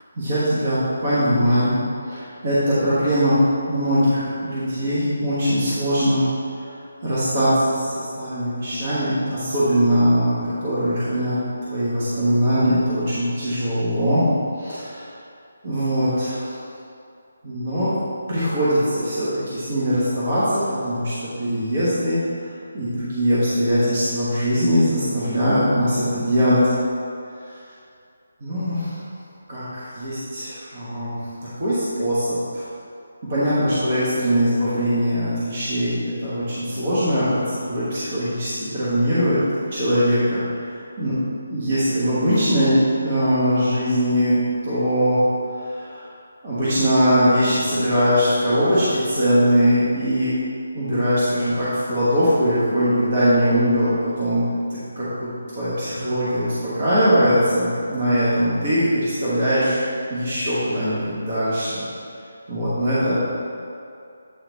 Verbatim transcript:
Я тебя понимаю. Это проблема многих людей. Очень сложно расстаться со старыми вещами, особенно которые хранят твои воспоминания. Это очень тяжело. Вот. Но приходится все-таки с ними расставаться, потому что переезды и другие обстоятельства в жизни заставляют нас это делать. Ну, как есть а, такой способ. Понятно, что экстренное избавление от вещей — это очень сложная процедура, и психологически травмирует человека. М, Если в обычной э, жизни, то обычно вещи собираешь в коробочки ценные и убираешь, скажем так, в кладовку или в какой-нибудь дальний угол. Потом ты как бы твоя психология успокаивается на этом, и ты их переставляешь еще куда-нибудь дальше. Вот, но это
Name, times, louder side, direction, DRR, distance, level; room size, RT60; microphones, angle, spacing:
voice 1, 0.2-1.7 2.0-3.4 3.7-6.2 6.6-6.7 7.0-14.2 14.5-15.1 15.6-16.5 17.4-17.9 18.3-21.1 21.4-26.6 28.4-29.0 29.5-32.6 33.3-39.4 39.7-40.4 40.7-41.1 41.5-44.4 44.6-45.2 45.6-46.1 46.4-50.3 50.7-61.8 62.5-63.2, equal, 30° right, -11 dB, 1.4 m, -21 dB
8.2 x 4.2 x 4.0 m, 2.5 s
hypercardioid pair, 180°, 0 cm